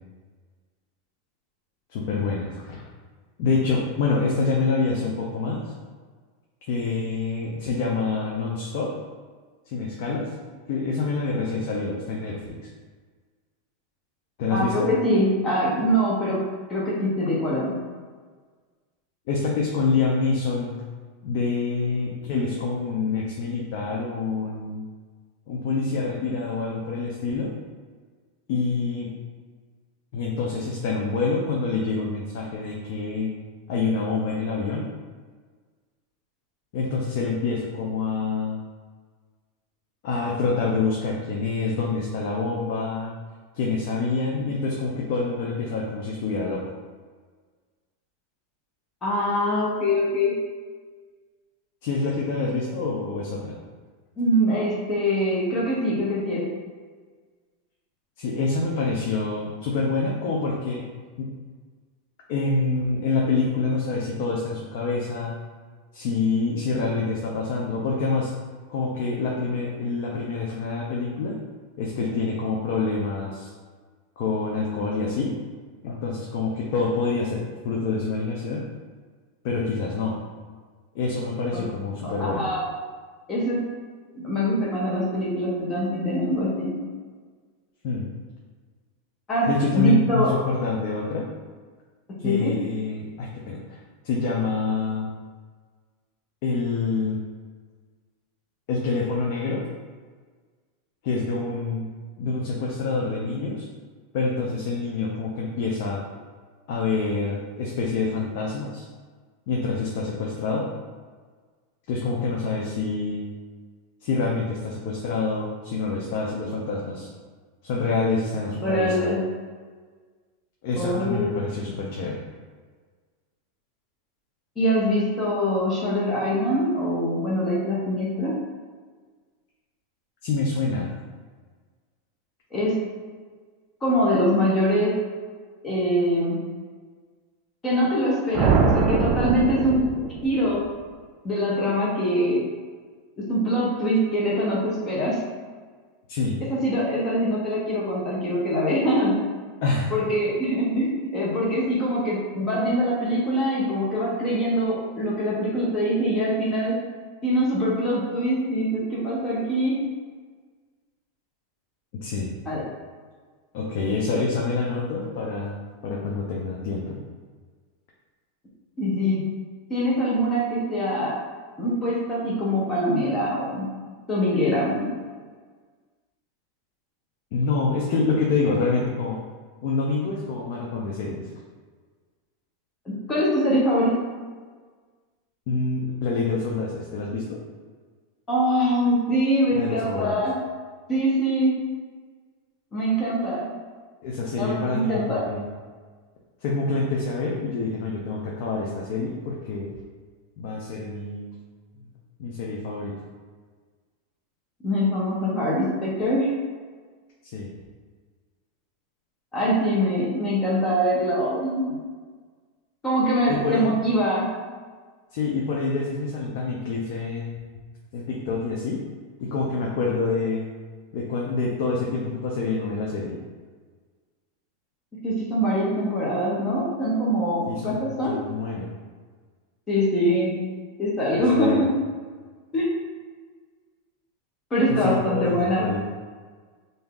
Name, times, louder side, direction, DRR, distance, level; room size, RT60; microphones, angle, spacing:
voice 1, 1.9-2.8 3.4-5.7 6.7-8.9 9.7-10.3 10.7-12.6 14.4-14.9 19.3-20.8 21.2-24.8 25.5-27.5 28.5-29.1 30.1-33.3 33.7-34.9 36.7-38.6 40.0-43.1 43.5-46.6 51.8-53.6 58.2-60.8 61.2-61.3 62.3-65.4 65.9-68.3 68.7-71.4 71.8-73.5 74.2-75.3 75.8-78.7 79.4-80.2 80.9-82.5 87.8-88.1 89.4-91.3 92.2-93.6 94.0-95.1 96.4-97.2 98.7-99.6 101.0-103.7 104.1-106.0 106.7-108.9 109.5-110.7 111.9-113.2 114.0-117.1 117.6-119.1 120.6-122.2 130.2-130.9 146.1-146.4 149.6-149.9 162.0-162.3 163.5-165.6 165.8-167.0 177.3-179.2 179.6-181.2 185.5-187.4 189.5-190.2 194.0-195.4 196.4-199.7 200.4-201.3 202.2-202.9 207.2-207.5 213.3-213.7 215.1-217.4 217.9-218.8 219.2-220.5 220.9-223.2 227.5-227.8 228.1-228.7 231.1-231.7 234.7-235.8, left 4 dB, 60° left, -3 dB, 0.6 m, -26 dB
voice 2, 14.5-16.4 16.7-17.7 49.0-50.3 54.2-56.4 81.5-81.7 82.0-82.6 83.3-83.6 84.1-86.7 89.3-89.5 89.7-90.3 92.2-92.5 118.6-119.2 120.8-121.3 124.6-128.3 132.5-132.7 133.8-134.9 135.6-136.4 137.6-139.8 140.2-140.6 141.2-142.4 143.2-145.2 146.5-149.1 149.9-156.8 157.2-159.8 162.5-162.6 168.8-169.2 169.7-171.2 171.6-173.7 174.1-174.9 182.8-183.9 188.3-190.3 190.9-191.6 192.7-193.4 194.4-195.2 204.6-206.3 209.3-211.8 212.8-214.2 225.0-228.1 229.7-230.4 230.8-231.7 232.5-232.7 234.5-235.6, equal, 20° left, -6 dB, 1.0 m, -23 dB
sound 1, 138.3-140.6, right 5 dB, 40° right, 0.4 m, -23 dB
3.5 x 2.7 x 3.8 m, 1.5 s
supercardioid pair, 140°, 0 cm